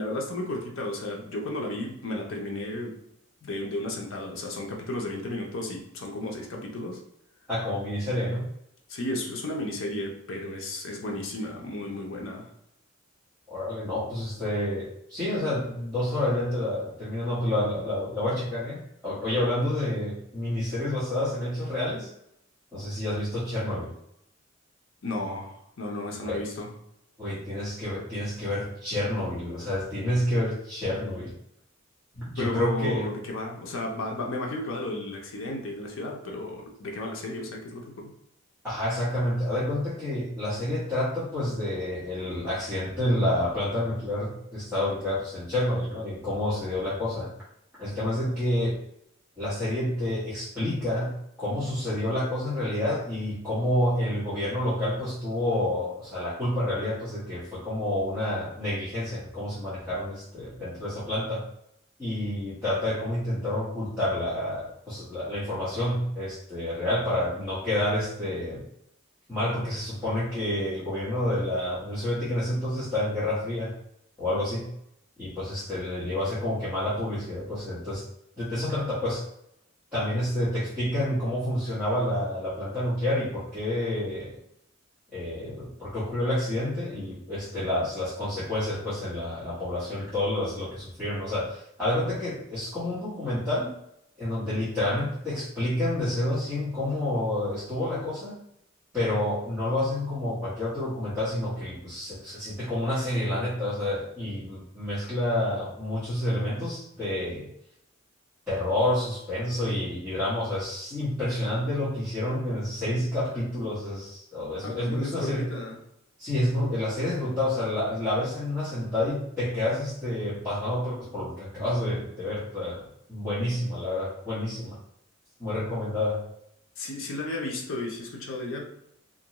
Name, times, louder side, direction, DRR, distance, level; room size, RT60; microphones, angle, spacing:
voice 1, 0.0-2.9 3.4-7.0 8.9-12.5 25.0-26.7 32.4-38.1 114.6-115.8 126.8-128.7, left 1 dB, 70° left, 0 dB, 0.6 m, -33 dB
voice 2, 7.5-8.4 13.5-22.1 22.7-23.9 26.2-26.4 27.2-31.3 32.1-33.0 38.6-47.3 47.8-48.8 49.4-61.4 62.0-68.6 69.3-73.8 74.2-74.7 75.2-78.0 78.4-79.2 79.9-84.3 85.1-93.7 94.2-98.4 98.9-107.5 108.5-115.5 116.2-124.8 125.4-126.2, left 1 dB, 5° right, -14 dB, 0.9 m, -29 dB
2.5 x 2.2 x 2.9 m, 0.77 s
head